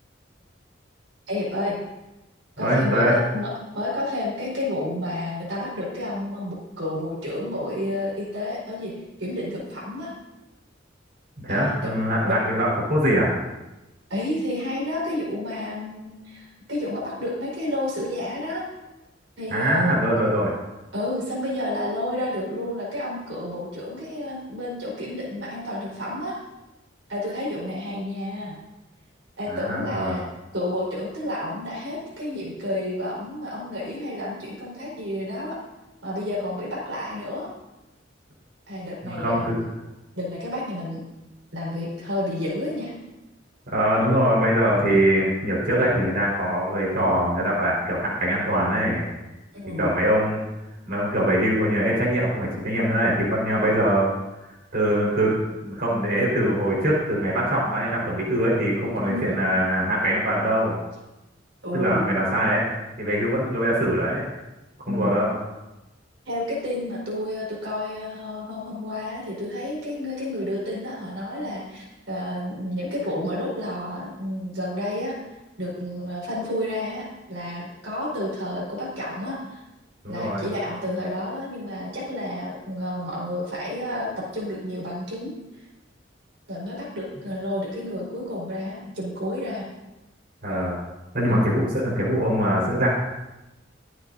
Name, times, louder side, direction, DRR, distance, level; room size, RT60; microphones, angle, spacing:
voice 1, 1.3-1.8 2.6-8.9 9.2-10.1 11.5-11.9 12.2-12.4 14.1-18.6 19.4-20.2 20.9-26.4 27.1-28.6 29.4-30.2 30.5-35.6 36.0-37.5 38.7-39.7 40.1-41.0 41.5-42.9 49.5-49.9 59.1-59.4 61.6-62.1 64.9-65.2 66.3-75.2 75.6-79.6 80.1-85.3 86.5-89.7 91.3-91.5, left 1 dB, 85° right, -5 dB, 4.5 m, -30 dB
voice 2, 2.6-3.1 11.4-13.3 19.5-20.5 29.5-30.2 39.0-39.5 43.7-49.1 49.8-50.4 50.9-54.1 54.7-55.3 55.6-60.8 61.7-62.6 63.0-64.2 64.8-65.3 80.0-80.5 90.4-90.8 91.1-92.9, equal, 55° right, -5 dB, 4.5 m, -22 dB
22.5 x 8.0 x 2.7 m, 1.0 s
head